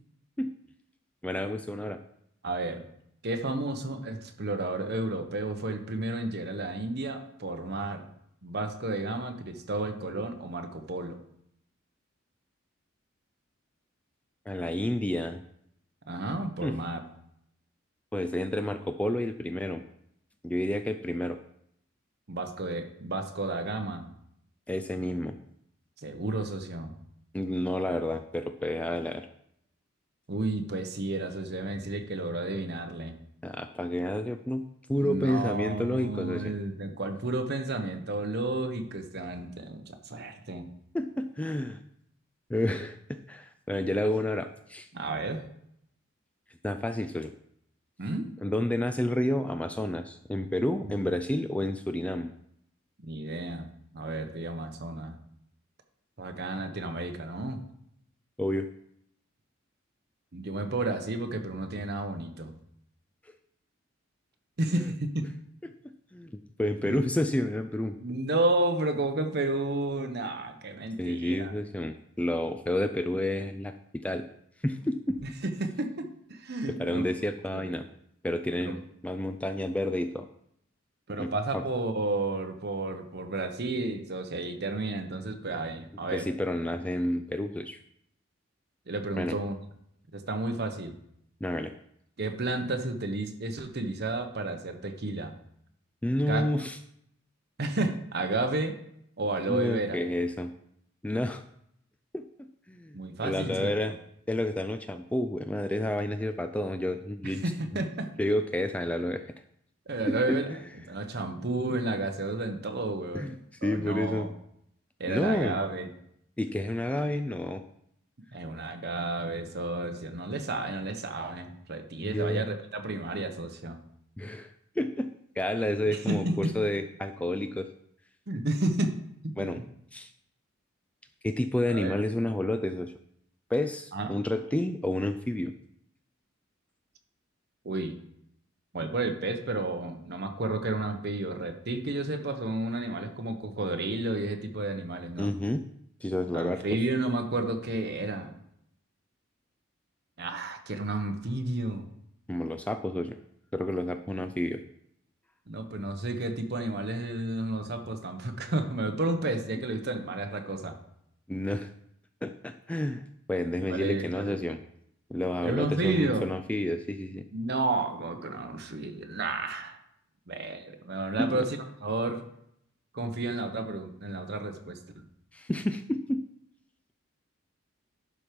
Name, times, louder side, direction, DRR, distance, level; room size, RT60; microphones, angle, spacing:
voice 1, 1.2-2.0 14.5-15.4 16.6-16.8 18.1-19.8 20.4-21.4 24.7-25.4 27.3-29.3 33.4-34.6 34.9-36.5 40.9-41.8 42.5-44.9 46.6-47.3 48.4-52.3 58.4-58.7 65.8-68.0 71.0-74.2 74.6-75.2 76.7-77.9 78.2-80.3 81.2-81.6 86.1-87.8 89.2-89.4 91.4-91.7 96.0-96.8 99.5-100.5 101.0-101.4 102.1-104.0 104.3-107.4 108.2-109.3 110.1-110.4 113.1-113.3 113.6-114.3 115.1-115.6 116.4-117.6 122.0-122.4 124.2-125.1 125.4-127.7 129.4-129.6 129.9-130.1 131.2-132.9 133.5-135.5 145.2-145.6 146.0-146.8 152.3-153.2 153.5-154.6 161.3-161.7 162.2-164.6 165.1-167.2 171.2-171.4 175.3-176.2, left 1 dB, 5° left, 9 dB, 0.3 m, -30 dB
voice 2, 2.4-2.9 3.2-8.1 8.4-11.2 16.1-17.0 22.3-24.1 26.0-26.9 30.3-33.1 35.0-40.7 44.9-45.4 48.0-48.3 50.8-50.9 53.0-55.2 56.2-57.6 60.3-62.5 64.6-65.3 66.8-67.0 68.0-71.5 75.2-77.1 77.5-77.8 78.6-78.7 81.1-86.3 88.9-89.5 90.1-90.9 92.2-95.3 96.3-96.4 97.6-98.8 99.2-100.0 102.9-104.0 107.2-108.1 109.9-114.3 115.0-115.9 118.3-123.8 126.1-126.6 128.3-129.6 131.7-131.9 133.9-134.1 137.6-138.0 138.7-145.3 146.3-148.4 150.2-151.9 155.5-160.8 163.7-164.4 165.4-166.3 167.3-169.8 170.3-172.2 172.9-174.8, right 2 dB, 55° right, 6 dB, 1.0 m, -32 dB
11.5 x 4.6 x 5.1 m, 0.73 s
head